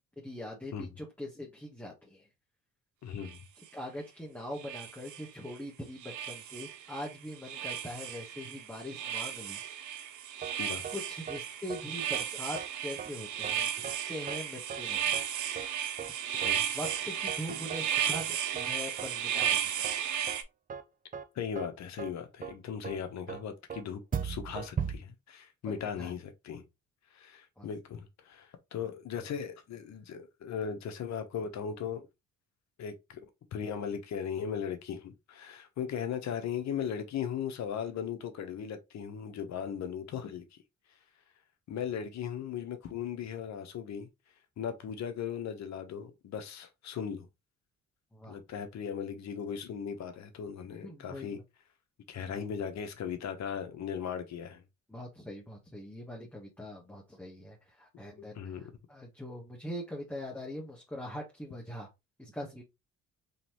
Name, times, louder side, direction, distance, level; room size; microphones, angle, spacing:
voice 1, 0.2-2.3 3.7-9.6 10.9-15.2 16.7-19.7 25.6-26.1 27.6-27.7 48.1-48.4 50.8-51.3 54.9-61.9 62.2-62.6, left 1 dB, 5° left, 1.2 m, -42 dB
voice 2, 3.0-3.4 10.6-10.8 16.4-16.6 21.3-26.6 27.1-32.0 32.8-40.6 41.7-44.1 44.6-47.3 48.3-51.4 52.1-54.6 58.3-58.6, left 7 dB, 65° left, 0.9 m, -38 dB
sound 1, 3.2-3.4 4.6-5.6 6.0-7.2 7.4-20.4, right 9 dB, 70° right, 0.7 m, -34 dB
sound 2, 10.4-10.5 10.8-11.0 11.3-11.4 11.7-11.8 12.1-12.2 12.6-12.7 13.0-13.1 13.4-13.5 13.8-14.0 14.3-14.4 14.7-14.8 15.1-15.2 15.6-15.7 16.0-16.1 16.4-16.5 16.8-16.9 17.3-17.8 18.1-18.2 18.6-18.7 19.0-19.1 19.4-19.5 19.8-20.0 20.3-20.4 20.7-20.8 21.1-21.2 21.6-21.7 22.0-22.1 22.4-22.5 22.8-22.9 23.3-23.4 23.7-23.8 24.1-25.0, right 7 dB, 30° right, 0.6 m, -37 dB
3.8 x 3.1 x 3.0 m
cardioid pair, 90°, 30 cm